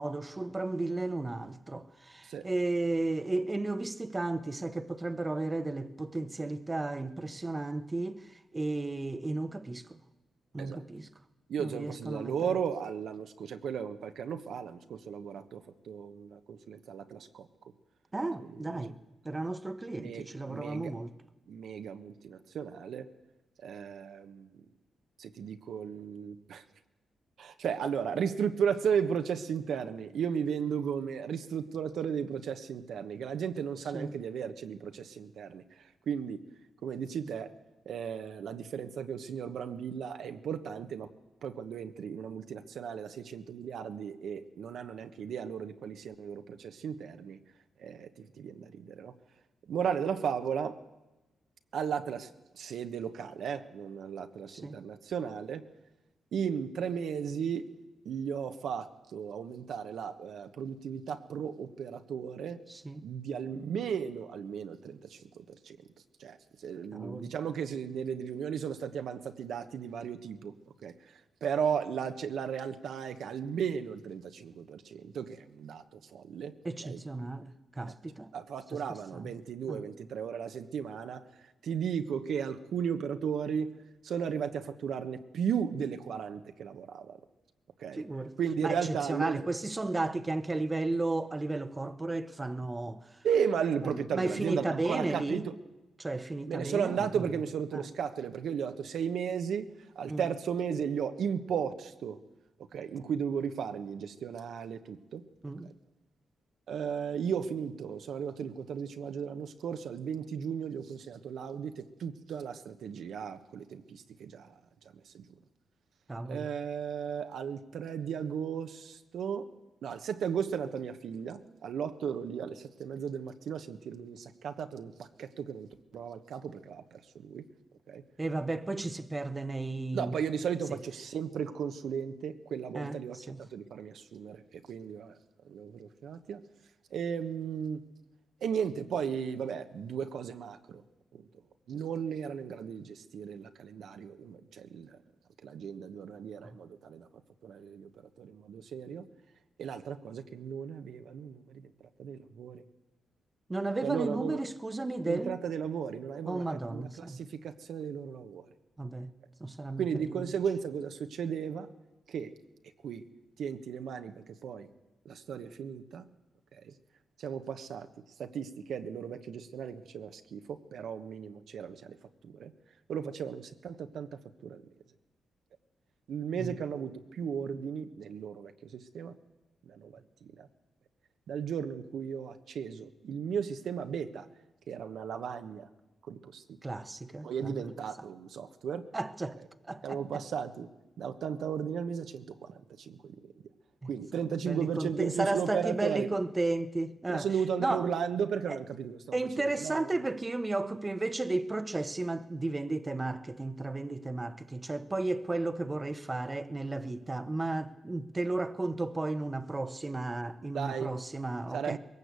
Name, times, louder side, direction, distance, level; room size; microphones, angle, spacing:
voice 1, 0.0-8.2 8.5-10.0 10.5-11.1 11.6-12.3 18.1-18.9 19.2-21.1 33.9-34.1 54.5-54.8 62.7-63.0 66.9-67.3 76.6-78.3 78.7-78.8 79.1-79.3 79.7-79.8 87.9-88.3 88.6-93.0 94.1-95.5 96.0-97.2 97.7-97.8 100.1-100.3 105.4-105.7 116.1-116.5 128.2-130.2 132.7-133.4 153.5-155.4 156.3-157.2 158.8-159.1 159.4-159.9 160.2-160.3 176.4-176.5 186.6-187.7 188.9-189.4 189.6-190.2 193.8-193.9 194.5-197.3 197.6-197.9 199.1-211.8, right 2 dB, 20° right, 1.0 m, -34 dB
voice 2, 11.5-17.5 18.4-18.9 19.9-20.9 21.5-23.1 23.6-24.5 25.2-26.6 27.4-36.4 36.8-37.5 37.8-41.1 41.4-47.4 47.8-49.1 49.7-50.8 51.7-52.3 52.5-55.6 56.3-57.6 58.0-62.6 63.0-65.8 66.2-66.4 66.6-70.5 70.8-76.5 76.8-77.0 78.3-81.2 81.6-83.7 84.0-87.2 87.8-88.0 88.4-89.5 93.2-95.5 96.5-99.7 99.9-102.2 102.7-105.2 105.6-105.7 106.7-114.5 115.1-115.2 116.2-119.5 119.8-125.7 125.9-127.4 127.9-128.0 129.9-135.2 135.4-136.4 136.9-137.8 138.4-140.8 141.1-141.3 141.7-145.0 145.4-147.1 147.4-149.1 149.6-152.6 153.8-154.4 155.0-158.5 159.8-161.7 162.1-162.3 162.8-163.0 163.4-164.7 165.0-166.1 166.5-166.7 167.2-167.9 168.2-172.0 172.2-172.5 172.9-174.6 176.1-179.1 179.7-180.5 181.3-184.3 184.7-185.7 186.1-186.4 187.2-188.9 189.8-190.7 191.0-193.2 193.8-196.1 197.1-200.0 210.5-210.9 211.5-211.8, right 7 dB, 75° right, 1.2 m, -35 dB
21.5 x 17.5 x 8.3 m
cardioid pair, 95°, 0 cm